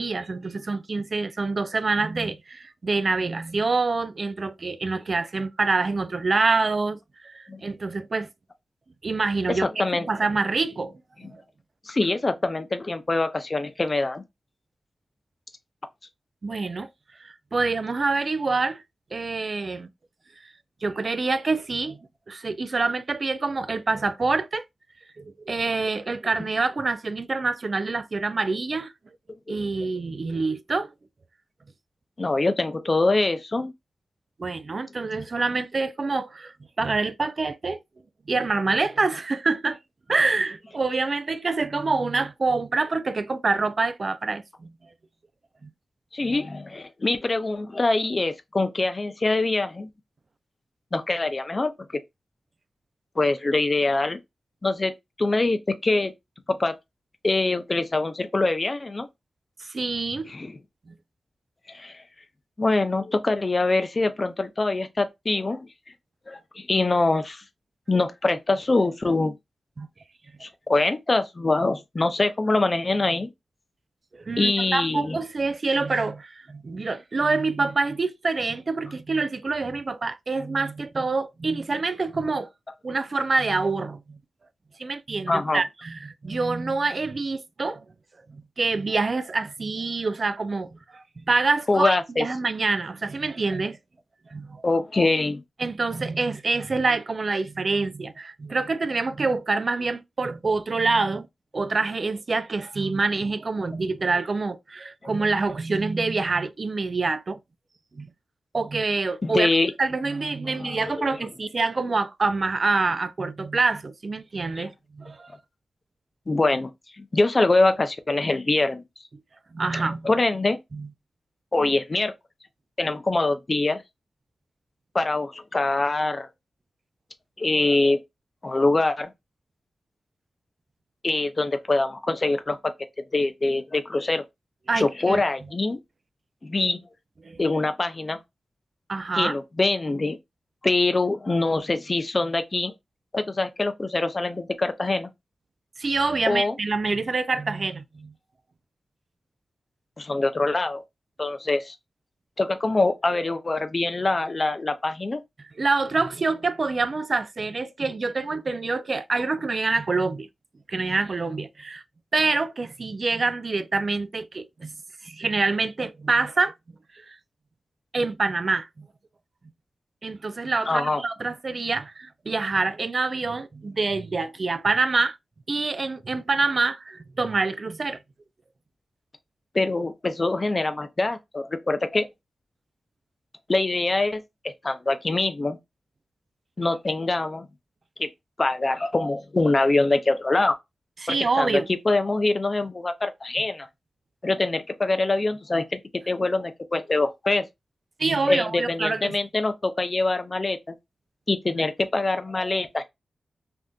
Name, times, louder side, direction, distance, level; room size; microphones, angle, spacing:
voice 1, 0.0-8.3 9.0-9.7 10.1-11.0 11.3-11.4 16.4-16.9 17.2-18.8 19.1-19.9 20.8-24.6 25.2-28.9 29.5-30.9 34.4-37.8 38.3-39.8 40.1-44.7 45.6-45.7 59.6-60.3 60.9-61.0 69.8-69.9 74.2-82.5 82.8-84.2 84.8-87.8 88.3-93.8 94.3-94.6 95.6-101.3 101.5-107.4 107.9-108.1 108.5-109.5 109.8-115.3 119.5-120.0 120.7-120.9 134.7-135.2 137.2-137.4 138.9-139.4 145.8-148.1 155.6-160.3 160.7-161.8 162.1-164.8 165.0-166.5 167.0-167.2 167.9-168.9 170.0-175.2 175.5-178.0 191.0-191.7 198.0-199.2, right 3 dB, 40° right, 0.3 m, -26 dB
voice 2, 9.5-10.1 11.9-14.2 29.5-29.6 32.2-33.7 46.1-49.9 50.9-51.7 53.2-54.2 54.6-54.9 55.2-56.1 56.5-56.7 57.2-59.1 60.3-60.6 61.7-62.0 62.6-65.7 66.3-67.4 67.9-69.4 70.4-73.3 74.4-75.2 85.3-85.6 91.7-92.3 94.6-95.4 109.2-109.7 110.5-111.1 114.6-114.7 116.3-116.7 117.0-118.8 119.7-120.6 121.5-122.1 122.8-123.8 124.9-126.3 127.4-128.0 128.4-129.1 131.0-132.7 133.0-134.2 134.7-135.8 136.4-136.8 137.4-138.2 139.1-140.2 140.6-142.7 143.1-145.1 146.3-146.6 150.0-150.8 151.2-151.8 152.4-155.2 170.7-171.0 179.5-182.1 183.5-184.2 184.6-185.6 186.6-187.5 188.0-188.1 188.4-190.5 191.1-193.7 194.2-195.8 196.1-197.5 198.3-200.7 201.3-202.8, left 2 dB, 30° left, 0.4 m, -24 dB
3.5 x 2.6 x 2.2 m
wide cardioid pair, 160°, 0 cm